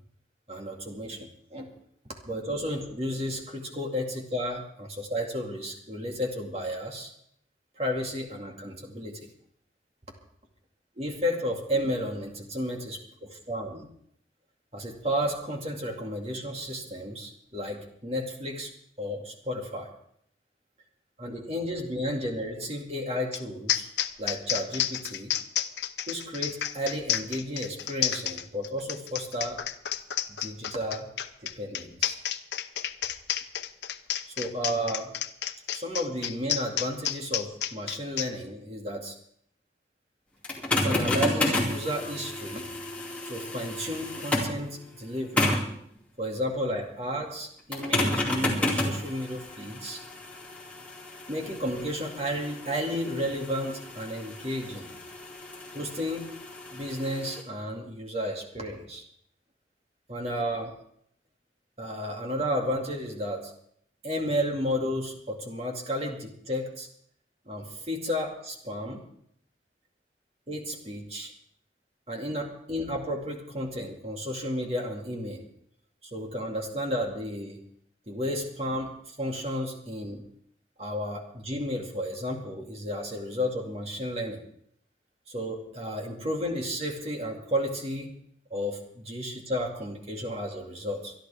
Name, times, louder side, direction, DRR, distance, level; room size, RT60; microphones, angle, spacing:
voice 1, 0.5-1.7 2.2-7.1 7.8-9.2 11.0-13.0 13.5-13.8 14.7-18.7 19.0-19.9 21.2-23.9 24.2-25.3 26.1-29.6 30.3-31.1 31.4-32.2 34.3-35.1 35.7-39.1 40.7-42.7 43.3-45.5 46.2-50.0 51.3-54.9 55.7-56.3 56.7-59.0 60.1-60.7 61.8-63.5 64.0-66.9 67.5-69.0 70.5-71.3 72.1-75.4 76.1-77.6 78.1-80.2 80.8-84.4 85.3-88.1 88.5-91.1, equal, 35° right, 1 dB, 2.4 m, -32 dB
sound 1, 23.3-23.4 23.7-38.3, left 11 dB, 85° left, 0.8 m, -30 dB
sound 2, 40.4-44.6 45.4-45.8 47.7-57.4, left 1 dB, 10° left, 2.6 m, -31 dB
24.0 x 11.5 x 3.6 m, 0.67 s
head